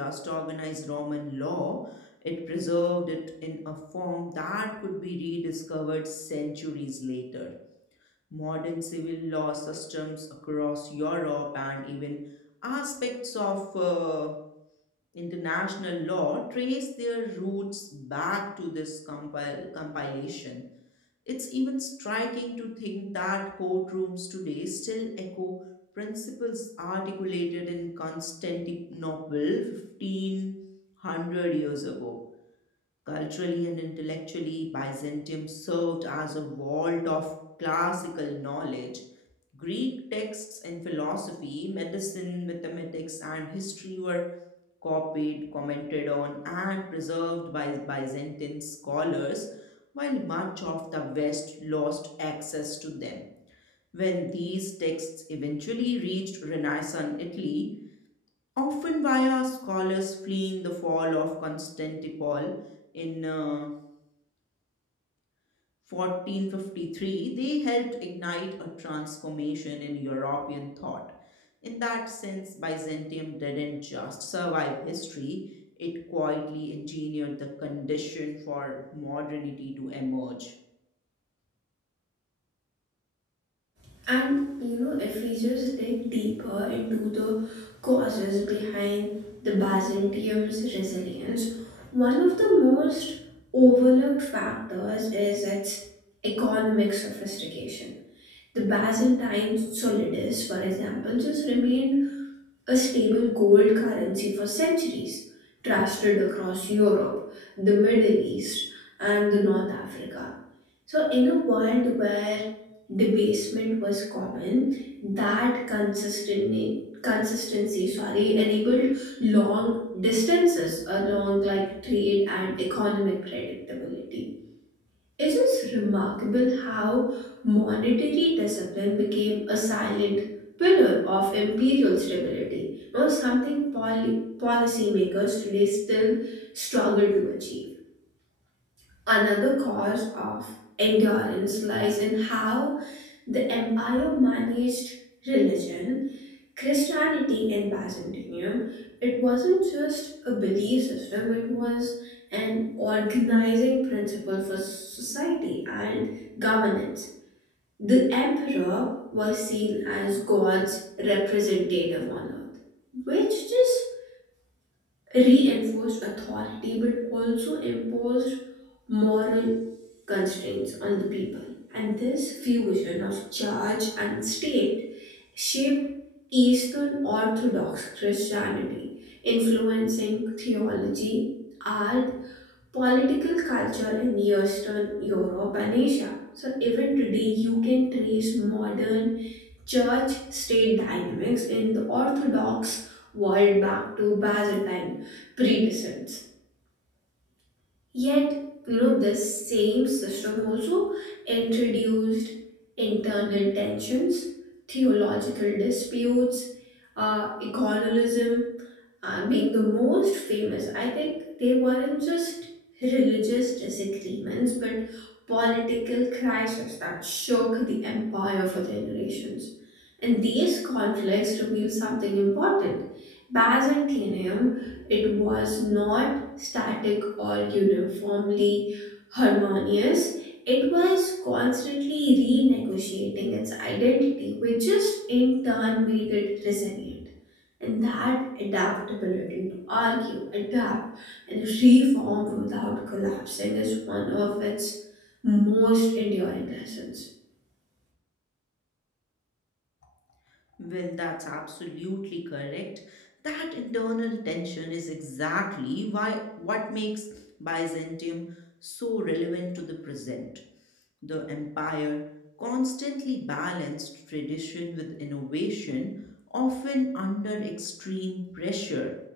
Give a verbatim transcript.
just organized Roman law, it preserved it in a form that could be rediscovered centuries later. Modern civil law systems across Europe and even aspects of uh, international law trace their roots back to this compil- compilation. It's even striking to think that courtrooms today still echo principles articulated in Constantinople fifteen hundred years ago. Culturally and intellectually, Byzantium served as a vault of classical knowledge. Greek texts in philosophy, medicine, mathematics, and history were copied, commented on, and preserved by Byzantine scholars, while much of the West lost access to them. When these texts eventually reached Renaissance Italy, often via scholars fleeing the fall of Constantinople in uh, fourteen fifty-three, they helped ignite a transformation in European thought. In that sense, Byzantium didn't just survive history, it quietly engineered the condition for modernity to emerge. And you know, if we just dig deeper into the causes behind the Byzantium's resilience, one of the most overlooked factors is its economic sophistication. The Byzantine solidus, for example, just remained a stable gold currency for centuries, trusted across Europe, the Middle East, and the North Africa. So, in a world where debasement was common, that consistent consistency, sorry, enabled long distances along like trade and economic predictability. It's just remarkable how monetary discipline became a silent pillar of imperial stability. You know, something poli- policymakers today still struggle to achieve. Another cause of endurance lies in how the empire managed religion. Christianity in Byzantium, it wasn't just a belief system, it was an organizing principle for society and governance. The emperor was seen as God's representative on earth, which just reinforced authority but also imposed moral constraints on the people. And this fusion of church and state shaped Eastern Orthodox Christianity, influencing theology, art, political culture in Eastern Europe and Asia. So even today, you can trace modern church-state dynamics in the Orthodox world back to Byzantine predecessors. Yet, you know, this same system also introduced internal tensions, theological disputes, uh, economism uh, being the most famous. I think they weren't just religious disagreements, but political crises that shook the empire for generations. And these conflicts reveal something important. Byzantium, it was not static or uniformly harmonious. It was constantly renegotiating its identity, which just in turn made it resilient. And that adaptability to argue, adapt, and reform without collapsing is one of its most enduring lessons. Well, that's absolutely correct. That internal tension is exactly why what makes Byzantium so relevant to the present. The empire constantly balanced tradition with innovation, often under extreme pressure.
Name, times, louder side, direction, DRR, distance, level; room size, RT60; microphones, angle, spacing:
voice 1, 0.0-1.8 2.2-7.5 8.3-12.2 12.6-14.3 15.1-20.6 21.3-25.5 26.0-30.5 31.0-32.1 33.1-37.3 37.6-38.9 39.6-44.2 44.8-49.5 49.9-53.2 53.9-57.7 58.6-62.5 62.9-63.7 65.9-71.0 71.6-75.4 75.8-80.5 250.6-258.2 258.6-260.3 261.0-262.0 262.4-265.9 266.3-268.9, left 2 dB, 60° left, 3 dB, 0.4 m, -31 dB
voice 2, 84.1-93.1 93.5-95.8 96.2-97.9 98.2-102.1 102.7-105.2 105.6-110.3 110.9-112.5 112.9-116.7 117.0-124.2 125.2-130.2 130.6-132.7 132.9-137.6 139.1-140.5 140.8-144.9 145.2-146.0 146.6-156.1 156.4-157.0 157.8-162.5 163.1-163.8 165.1-168.4 168.9-169.6 170.1-175.8 176.3-181.3 181.6-182.4 182.7-189.4 189.7-196.2 197.9-198.3 198.7-202.3 202.8-204.2 204.7-206.4 207.0-208.5 209.0-211.1 211.4-212.3 212.8-219.5 220.0-237.0 237.6-244.7 245.2-247.1, left 1 dB, 60° right, -6 dB, 1.2 m, -25 dB
2.4 x 2.4 x 2.6 m, 0.80 s
head